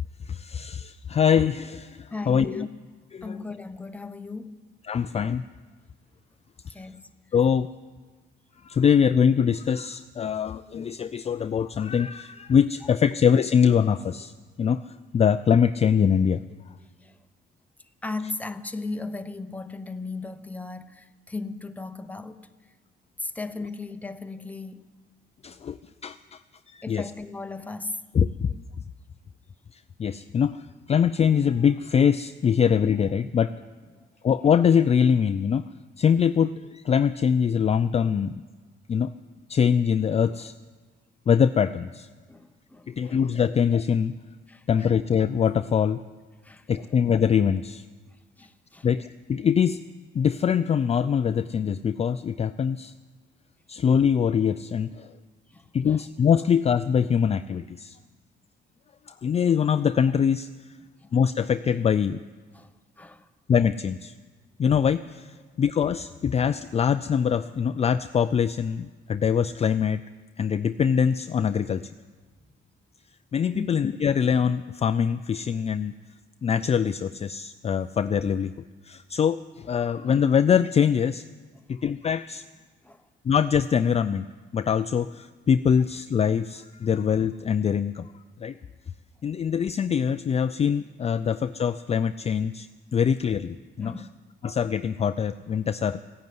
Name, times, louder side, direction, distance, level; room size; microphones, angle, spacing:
voice 1, 0.3-2.7 3.1-3.4 4.9-5.4 6.7-6.8 7.3-7.7 8.6-14.3 14.6-16.4 25.4-25.8 26.0-26.4 26.7-27.0 28.1-28.6 29.7-33.5 34.2-35.7 36.0-38.3 38.9-39.1 39.5-40.5 41.3-42.1 42.9-44.1 44.7-46.0 46.7-47.8 48.8-49.8 50.1-52.9 53.7-55.2 55.7-58.0 59.1-60.5 61.1-62.2 63.5-64.1 64.6-70.0 70.4-71.9 73.3-75.9 76.4-78.5 78.8-81.2 81.7-82.4 83.2-84.3 84.5-88.1 88.4-88.6 89.2-93.9 94.4-96.0, left 7 dB, 30° left, 0.4 m, -23 dB
voice 2, 2.1-2.7 3.2-4.6 6.7-7.1 8.1-8.2 17.0-17.2 18.0-22.5 23.2-25.0 26.8-28.0 33.9-34.1 42.2-43.2 44.5-44.9 46.4-46.7 48.1-48.9 55.5-56.0 60.8-61.1 62.5-63.3 65.4-65.5 73.5-73.7 81.5-81.7 82.8-83.1 93.8-94.1, left 3 dB, 5° left, 0.8 m, -37 dB
15.5 x 9.6 x 9.4 m
cardioid pair, 90°, 20 cm